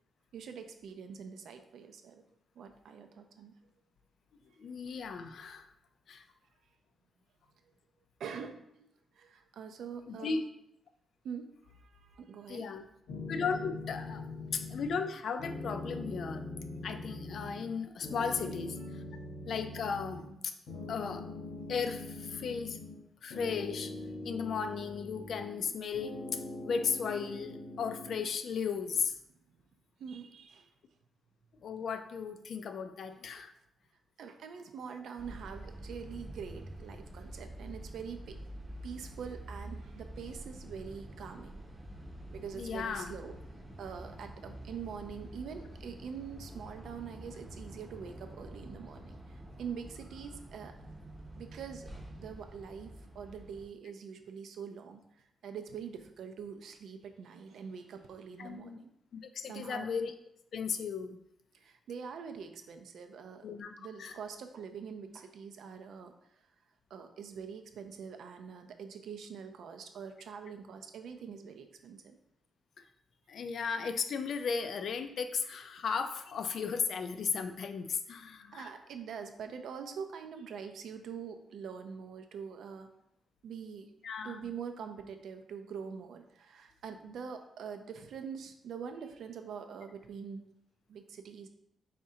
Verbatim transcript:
You should experience and decide for yourself. What are your thoughts on that? Yeah. Uh, so, uh, We hmm, go ahead. Yeah, we don't uh, we don't have that problem here. I think uh, in small cities, like uh, uh, air feels fresh in the morning. You can smell wet soil or fresh leaves. Hmm. Or what you think about that? I I mean, small town have really great life concept, and it's very pe- peaceful, and the pace is very calming because it's very Yeah, slow. Uh, at uh, in morning, even i- in small town, I guess it's easier to wake up early in the morning. In big cities, uh, because the wa- life or the day is usually so long that it's very difficult to sleep at night and wake up early in the and morning. big cities are Somehow very expensive. they are very expensive. Uh, Yeah. the cost of living in big cities are uh, uh, is very expensive, and uh, the educational cost or traveling cost, everything is very expensive. Yeah, extremely ra- rent takes half of your salary sometimes. Uh, it does, but it also kind of drives you to learn more, to uh, be to be more competitive, to grow more. And the uh, difference, the one difference about uh, between big cities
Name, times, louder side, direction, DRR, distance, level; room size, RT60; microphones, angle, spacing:
voice 1, 0.3-2.2 2.6-3.5 8.2-8.7 9.1-10.4 11.2-12.7 14.5-14.6 18.8-18.9 30.0-30.7 34.2-38.4 38.8-41.6 42.3-43.4 43.8-50.7 51.3-51.9 52.2-58.9 59.5-59.9 61.5-63.4 63.8-66.1 66.9-72.2 78.5-82.9 83.4-83.9 84.2-90.4 90.9-91.5, right 6 dB, 75° right, 7 dB, 0.4 m, -44 dB
voice 2, 4.6-5.7 6.1-6.2 10.1-10.4 12.5-12.9 13.3-14.2 14.5-16.5 16.8-19.0 19.4-20.5 20.9-21.2 21.7-22.8 23.2-23.9 24.2-26.1 26.6-29.1 31.6-33.5 42.5-43.1 58.4-58.8 59.1-60.1 60.5-61.2 63.4-64.1 73.3-78.7 84.0-84.5, left 6 dB, 60° left, 8 dB, 0.4 m, -35 dB
sound 1, 13.1-15.1 15.4-17.7 18.0-20.4 20.7-23.0 23.3-25.6 25.9-28.3, left 2 dB, 85° left, 1.0 m, -42 dB
sound 2, 35.2-53.7, right 1 dB, 15° right, 0.9 m, -47 dB
4.2 x 3.7 x 2.7 m, 0.76 s
cardioid pair, 140°, 0 cm